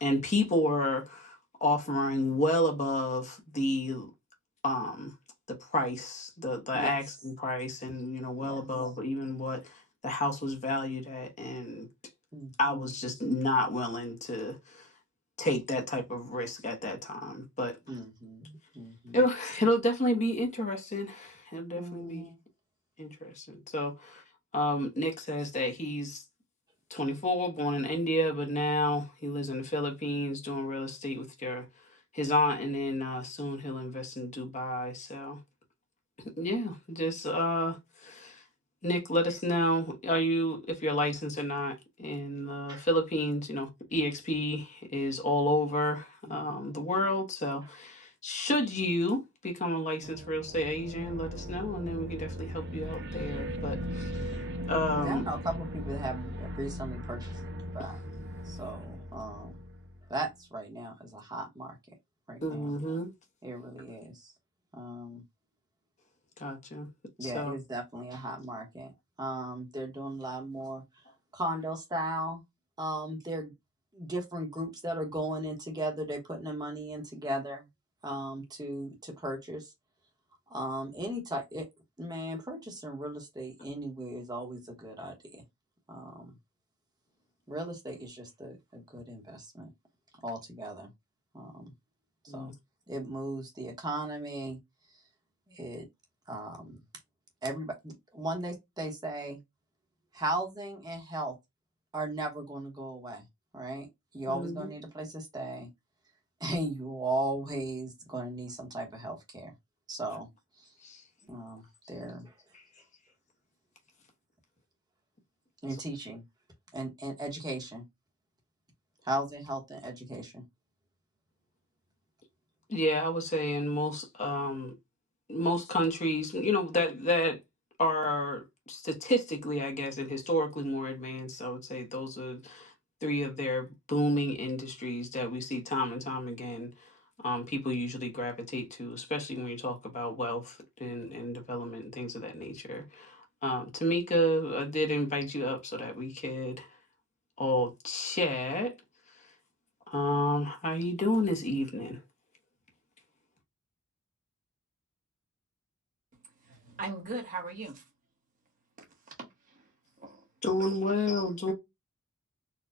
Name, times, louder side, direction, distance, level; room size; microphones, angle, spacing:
voice 1, 0.0-4.1 4.6-5.1 5.5-11.9 12.6-14.9 15.4-17.8 19.1-22.3 23.0-24.2 24.5-26.2 26.9-31.7 32.1-35.4 36.4-38.4 38.8-55.2 62.4-63.1 66.4-66.9 67.2-67.5 92.3-92.5 104.3-104.7 110.8-111.0 122.7-124.7 125.3-127.4 127.8-132.7 133.0-136.9 137.2-146.7 147.4-148.7 149.9-152.0 160.4-161.5, left 1 dB, 35° left, 0.9 m, -31 dB
voice 2, 12.3-12.9 17.9-19.2 21.7-22.4 42.7-42.9 46.3-46.4 55.0-58.0 58.4-59.6 60.1-62.0 62.3-62.7 63.4-64.3 64.7-65.2 67.2-68.9 69.2-70.8 71.3-72.4 72.8-73.5 73.9-77.7 78.0-79.7 80.5-81.7 82.0-85.4 85.9-86.3 87.5-89.7 90.2-90.9 91.3-91.7 92.2-92.5 92.9-94.6 95.5-95.8 96.3-96.8 97.4-99.4 100.1-101.4 101.9-103.2 103.5-103.9 104.1-105.7 106.4-109.5 109.9-110.3 110.6-110.7 111.3-112.3 115.6-116.2 116.7-117.8 119.0-120.4, right 1 dB, 20° right, 1.1 m, -37 dB
sound 1, 50.0-60.2, equal, 55° right, 0.6 m, -38 dB
voice 3, 156.4-157.8 159.1-159.2 159.5-159.7 160.0-160.2 160.6-160.8 161.1-161.2, right 3 dB, 40° right, 1.1 m, -39 dB
4.2 x 2.3 x 2.5 m
head